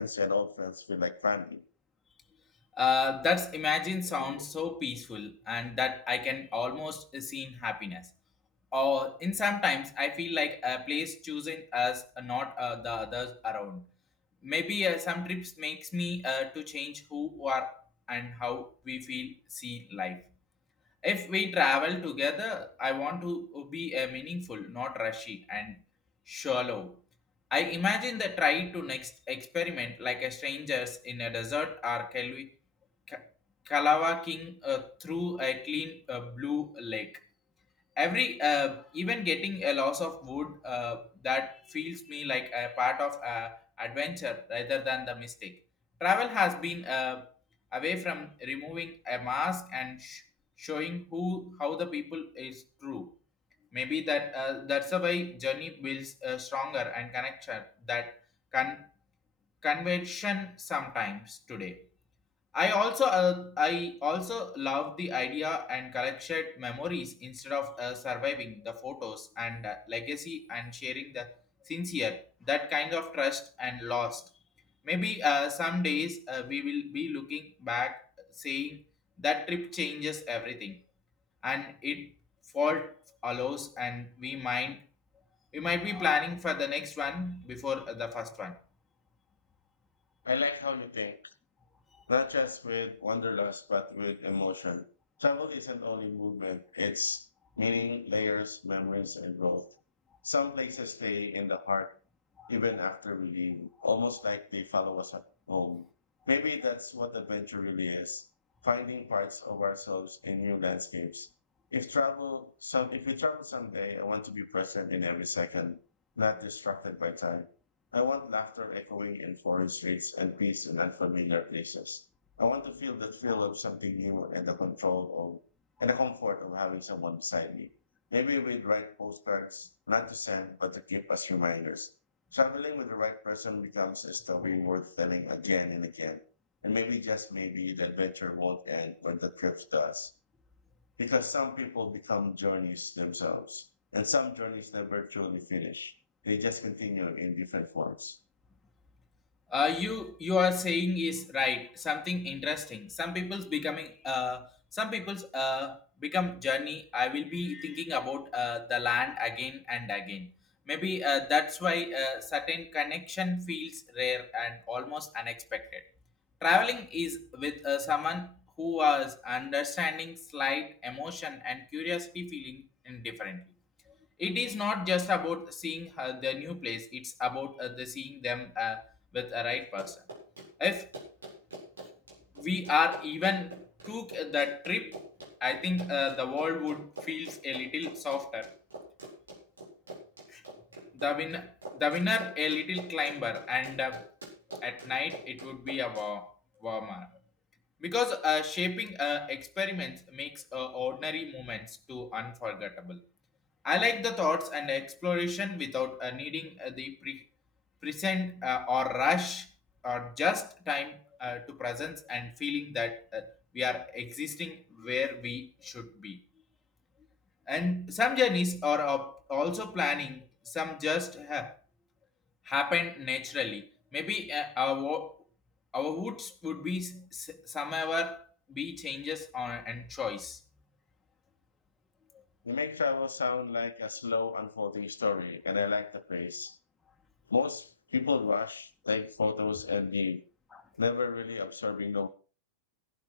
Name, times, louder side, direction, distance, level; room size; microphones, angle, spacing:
voice 1, 0.0-1.6 4.2-4.4 90.3-91.2 92.1-94.8 95.2-97.3 97.6-99.6 100.2-101.9 102.5-105.9 106.3-108.2 108.6-111.3 111.7-115.8 116.2-117.5 117.9-122.0 122.4-125.4 125.8-127.7 128.1-131.9 132.3-136.2 136.6-140.1 141.0-143.7 143.9-145.9 146.2-148.2 232.5-236.6 237.3-240.2 240.8-242.1, left 5 dB, 75° left, 0.7 m, -31 dB
voice 2, 2.8-8.1 8.7-13.8 14.4-17.8 18.1-20.2 21.0-25.8 26.3-26.9 27.5-32.5 33.1-33.2 33.7-37.1 38.0-45.5 46.0-47.3 47.7-50.2 50.6-53.1 53.7-58.2 58.5-58.9 59.6-61.8 62.5-71.3 71.7-74.2 74.9-78.0 78.4-78.8 79.2-80.8 81.4-82.1 82.5-82.9 83.2-84.8 85.5-88.6 102.4-102.5 149.5-154.5 154.7-160.3 160.7-165.8 166.4-173.4 174.2-178.8 179.1-179.9 180.6-180.9 182.4-183.6 183.9-185.0 185.4-188.5 190.3-190.4 190.9-194.1 194.6-196.3 196.6-197.1 197.8-203.0 203.6-207.2 207.8-209.5 209.8-213.3 213.5-216.2 217.5-221.6 222.5-223.7 223.9-225.1 225.7-228.2 228.5-230.4, left 5 dB, 15° left, 2.1 m, -32 dB
Run, 179.6-196.1, right 1 dB, 75° right, 7.7 m, -44 dB
17.0 x 11.5 x 4.9 m
figure-of-eight pair, 90°, 0 cm